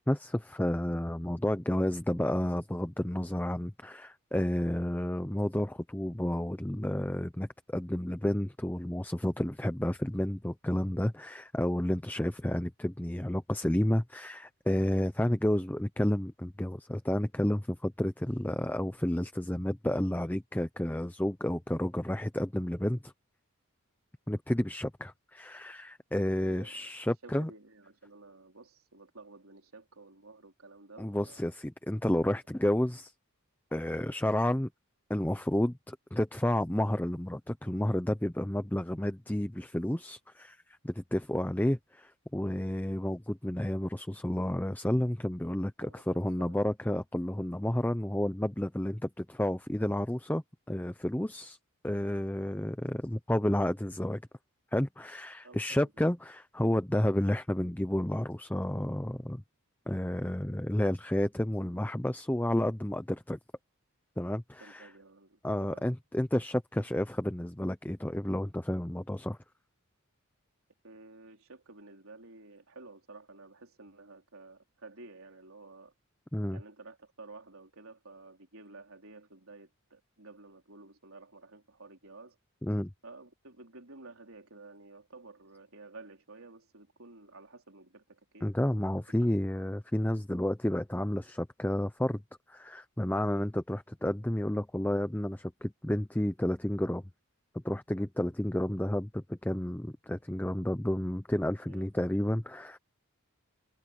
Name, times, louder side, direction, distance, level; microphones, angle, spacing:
voice 1, 0.1-23.1 24.3-27.5 31.0-33.1 33.7-34.7 35.1-40.6 40.8-51.6 51.8-54.2 54.7-59.4 59.9-63.4 64.2-64.9 65.4-69.4 76.3-76.6 82.6-82.9 88.4-92.2 92.5-97.0 97.6-102.8, left 1 dB, 10° left, 0.5 m, -31 dB
voice 2, 26.4-26.9 27.2-31.4 45.8-46.6 55.4-55.9 64.6-65.9 70.8-75.9 76.5-82.4 83.0-88.5 89.2-89.3 101.6-101.9 102.1-102.3, right 3 dB, 75° right, 4.1 m, -52 dB
head